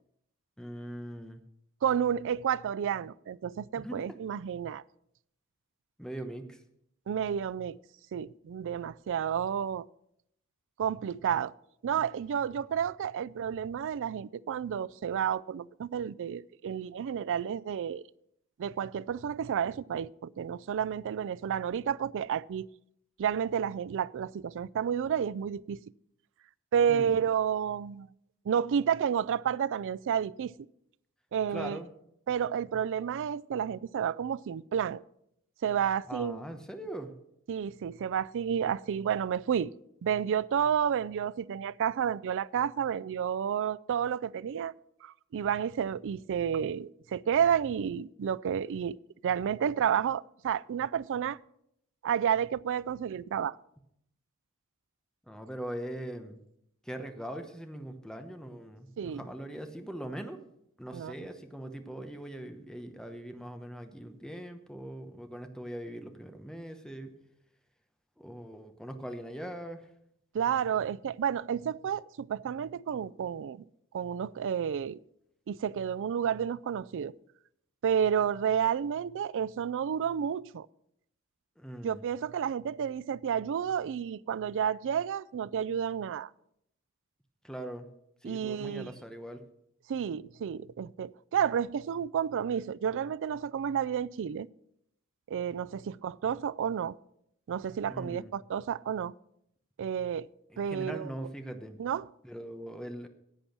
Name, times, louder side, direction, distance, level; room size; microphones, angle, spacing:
voice 1, 0.6-1.4 3.8-4.0 6.0-6.6 26.9-27.1 31.5-31.9 36.1-37.2 55.3-56.4 56.8-60.4 60.8-67.1 68.2-69.9 81.6-82.0 87.4-87.9 88.2-89.4 97.9-98.3 100.5-101.8 102.2-103.1, right 1 dB, 5° left, 0.9 m, -41 dB
voice 2, 1.8-4.8 7.1-7.8 8.1-9.9 10.8-11.5 11.8-18.0 18.6-22.7 23.2-25.8 26.7-28.1 28.5-30.6 31.3-31.8 32.3-35.0 35.6-36.4 37.5-39.7 40.0-44.7 45.0-49.0 49.2-51.4 52.0-53.6 59.0-59.2 60.9-61.1 70.3-73.6 73.9-75.0 75.5-77.1 77.8-80.7 81.8-86.3 88.2-88.9 89.9-94.5 95.3-96.9 97.5-99.1 99.8-100.3 100.6-101.1 101.8-102.1, right 8 dB, 60° right, 0.3 m, -31 dB
10.5 x 8.5 x 5.9 m
head